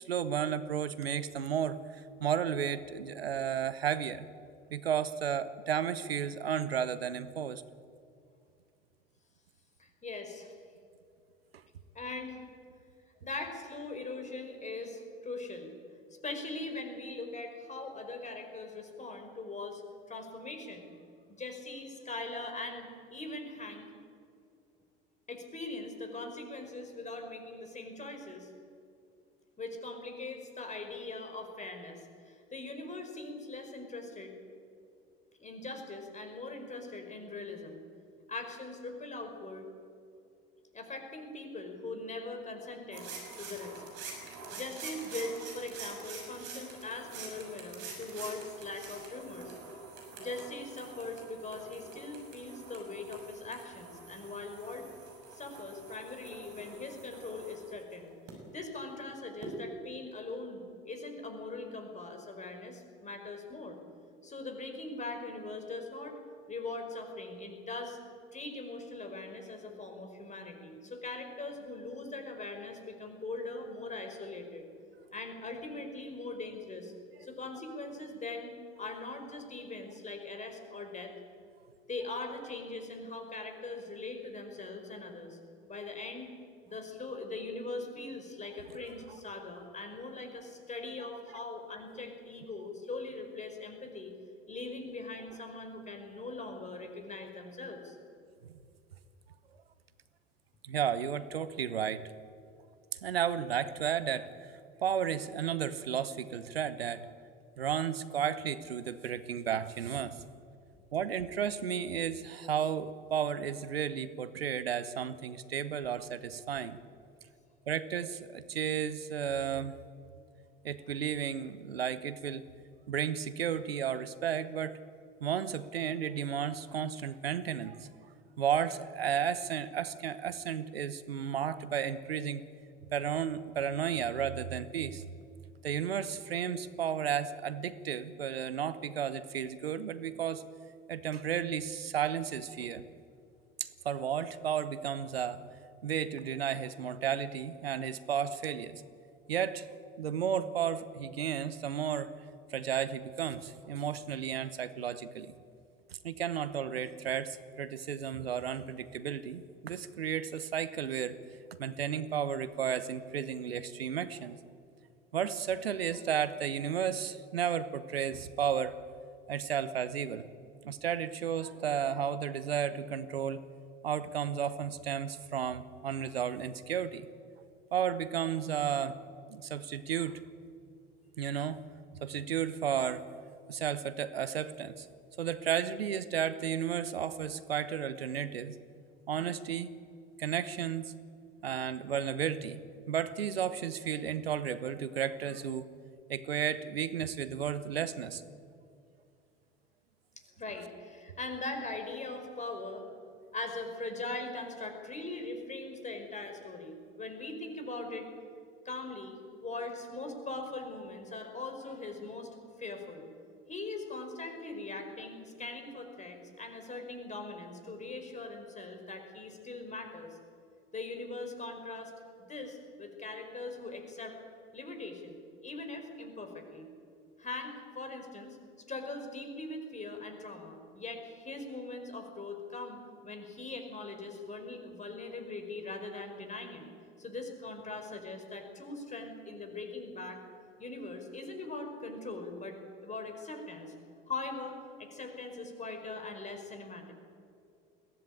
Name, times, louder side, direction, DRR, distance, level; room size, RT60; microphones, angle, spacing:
voice 1, 0.0-4.3 4.7-7.6 89.1-89.2 91.3-91.4 98.4-98.6 100.6-102.1 103.0-104.5 104.8-107.1 107.6-110.2 110.9-116.8 117.7-119.8 120.6-122.4 122.9-124.8 125.2-127.9 128.4-132.5 132.9-135.0 135.6-140.4 140.9-142.8 143.6-145.4 145.8-148.8 149.3-149.7 150.0-152.1 152.5-155.3 156.0-161.2 161.6-164.4 165.1-168.7 169.3-170.3 170.6-173.4 173.8-177.1 177.7-179.0 179.3-180.2 181.2-181.6 182.0-183.0 183.5-184.9 185.2-188.6 189.1-189.7 190.2-190.9 191.4-192.6 192.9-195.7 196.1-198.2, right 8 dB, 85° right, 15 dB, 0.9 m, -33 dB
voice 2, 9.8-10.5 11.9-12.4 13.2-15.7 16.2-20.9 21.3-23.9 25.3-28.5 29.6-34.3 35.4-37.8 38.3-39.7 40.7-43.1 43.4-43.8 44.5-49.6 50.2-54.9 55.3-58.1 58.5-63.8 64.2-66.2 66.5-68.0 68.3-74.7 75.1-76.9 77.2-81.1 81.9-85.4 85.7-86.3 86.6-94.1 94.5-98.0 200.4-202.9 203.3-208.1 208.6-212.3 212.6-213.1 213.5-220.2 220.7-221.9 222.3-224.2 224.5-226.7 227.2-228.4 228.7-236.7 237.0-240.2 240.6-243.7 244.1-246.9, left 3 dB, 25° left, 5 dB, 5.0 m, -41 dB
sound 1, 42.9-58.3 59.4-59.5, right 4 dB, 55° right, 6.5 m, -46 dB
21.5 x 16.5 x 8.8 m, 2.4 s
hypercardioid pair, 70°, 29 cm